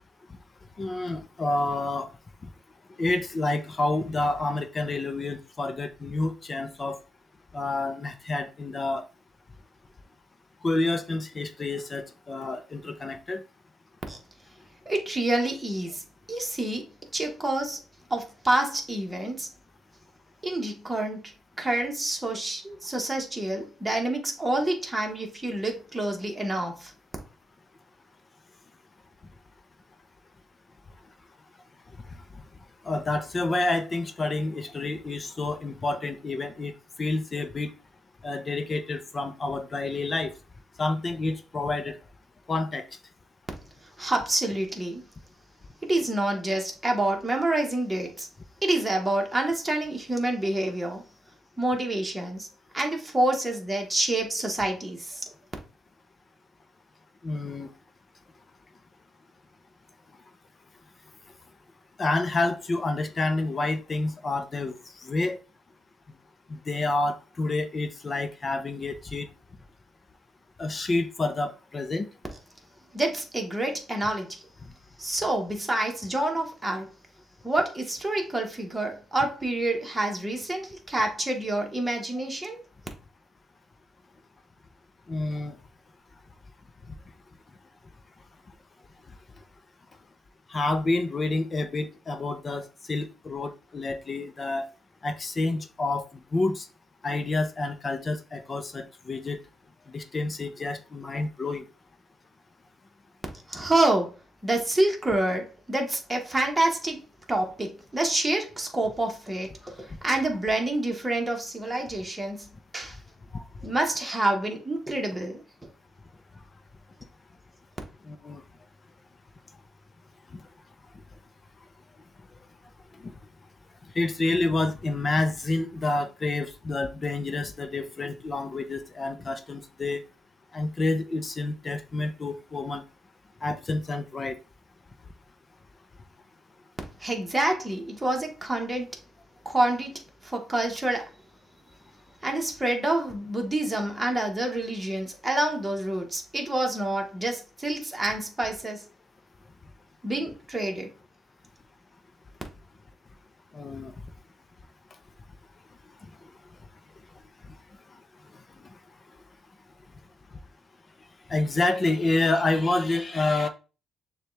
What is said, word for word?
Mm, uh, it's like how the American railways forget new chance of uh, method in the curiousness history is such uh, interconnected. It really is. You see, it's a cause of past events in the current, current soci- societal dynamics all the time if you look closely enough. Uh, that's uh, why I think studying history is so important, even it feels a bit uh, dedicated from our daily lives. Something it's provided context. Absolutely. It is not just about memorizing dates, it is about understanding human behavior, motivations, and the forces that shape societies. Mm, and helps you understanding why things are the way they are today. It's like having a cheat a sheet for the present. That's a great analogy. So, besides Joan of Arc, what historical figure or period has recently captured your imagination? Mm, have been reading a bit about the Silk Road lately. The exchange of goods, ideas, and cultures across such vast distance is just mind blowing. Oh, the Silk Road. That's a fantastic topic. The sheer scope of it and the blending different of civilizations must have been incredible. It really was. Imagine the craves, the dangerous, the different languages and customs they encourage. It's in testament to human absence and right. Exactly, it was a conduit, conduit for cultural and spread of Buddhism and other religions along those routes. It was not just silks and spices being traded. Uh, exactly. Yeah, I was in. Uh,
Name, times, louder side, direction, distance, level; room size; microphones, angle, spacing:
voice 1, 0.8-2.1 3.0-7.0 7.5-9.0 10.6-13.4 32.8-36.7 37.0-37.7 38.2-40.3 40.8-42.0 42.5-42.8 57.2-57.7 62.0-64.8 65.0-65.4 66.5-69.3 70.6-72.1 85.1-85.6 90.5-94.7 95.0-96.1 96.3-96.7 97.0-99.4 99.9-101.6 113.3-113.4 118.1-118.4 123.0-123.1 123.9-130.0 130.5-132.8 133.4-134.4 153.5-153.9 161.3-163.5, left 2 dB, 30° left, 0.6 m, -28 dB
voice 2, 14.9-16.0 16.3-16.9 17.1-17.8 18.1-19.5 20.4-26.9 44.0-45.0 45.9-48.3 48.6-51.0 51.6-52.5 52.7-55.2 72.9-74.4 75.0-76.9 77.4-82.6 103.5-104.1 104.4-107.0 107.3-112.5 112.7-113.0 113.6-115.4 137.0-138.9 139.4-141.1 142.2-148.8 150.0-150.9, right 1 dB, 15° right, 1.3 m, -27 dB
6.5 x 2.4 x 3.2 m
cardioid pair, 90°, 0 cm